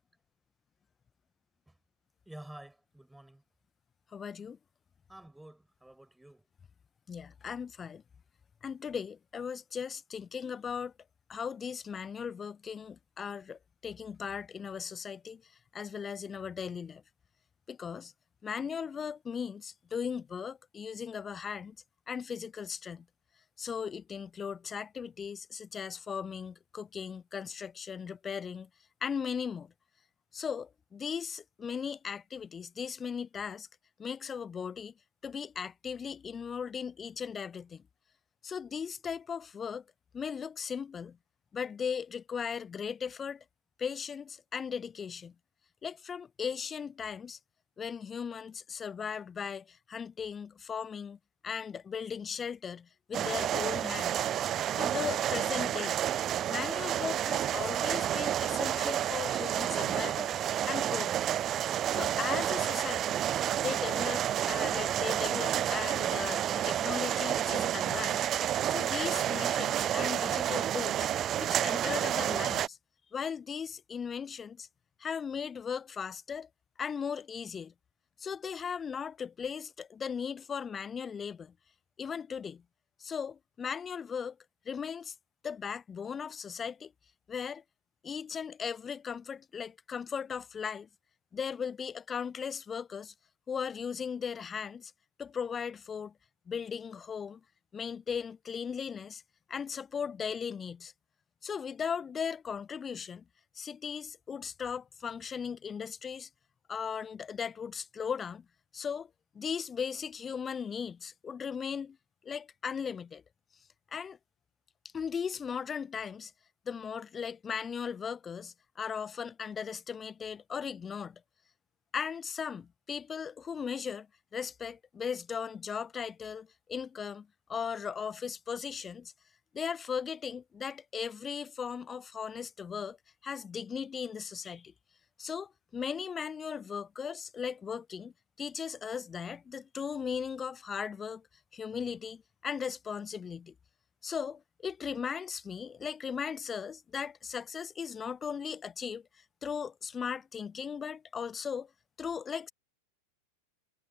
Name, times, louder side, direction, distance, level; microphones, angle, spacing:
voice 1, 2.3-3.4 5.1-6.4, right 1 dB, 5° right, 6.3 m, -50 dB
voice 2, 4.1-4.6 7.1-8.0 8.6-10.9 11.3-17.0 17.7-18.1 18.4-21.8 22.1-23.0 23.6-28.7 29.0-29.7 30.3-33.7 34.0-34.9 35.2-37.8 38.4-39.8 40.1-41.2 41.5-43.4 43.8-45.3 45.8-47.4 47.8-51.2 51.4-54.3 54.8-56.0 56.5-60.3 60.7-61.4 61.9-63.2 63.6-71.1 71.4-72.8 73.1-74.7 75.0-76.5 76.8-77.7 78.2-81.5 82.0-82.6 83.0-84.4 84.6-85.1 85.4-86.9 87.3-87.6 88.0-90.9 91.3-93.1 93.5-94.9 95.2-96.1 96.5-97.4 97.7-99.2 99.5-100.9 101.4-103.2 103.5-106.3 106.7-108.5 108.7-109.1 109.3-112.0 112.2-113.2 113.9-114.2 114.9-116.3 116.7-121.2 121.9-124.1 124.3-129.1 129.5-133.0 133.2-134.7 135.2-141.2 141.5-143.5 144.0-149.0 149.4-151.7 152.0-152.5, left 6 dB, 20° left, 1.1 m, -37 dB
sound 1, 53.1-72.7, right 11 dB, 30° right, 0.5 m, -30 dB
figure-of-eight pair, 90°, 0 cm